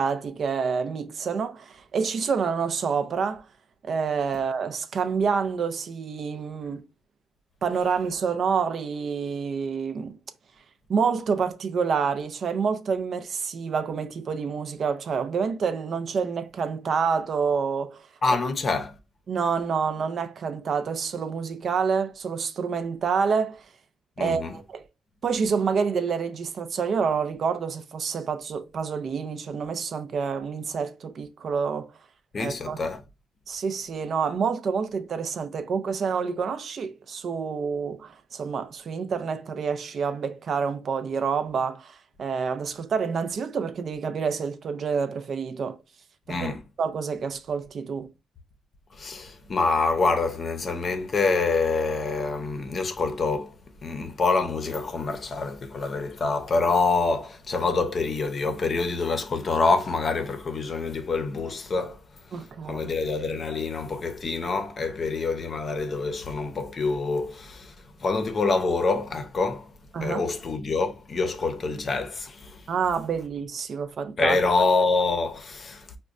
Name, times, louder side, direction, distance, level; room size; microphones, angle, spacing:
voice 1, 0.0-3.4 3.8-6.8 7.6-10.2 10.9-18.0 19.3-23.6 24.2-24.8 25.2-31.9 32.4-32.8 33.5-45.8 46.3-48.1 62.3-62.9 69.9-70.2 72.7-74.4, right 6 dB, 55° right, 0.4 m, -28 dB
voice 2, 18.2-18.9 24.2-24.6 32.3-33.0 46.3-46.6 48.9-53.5 53.8-62.0 62.3-69.7 70.0-72.6 74.2-76.0, left 3 dB, 40° left, 0.6 m, -26 dB
5.0 x 2.2 x 2.4 m
cardioid pair, 90°, 0 cm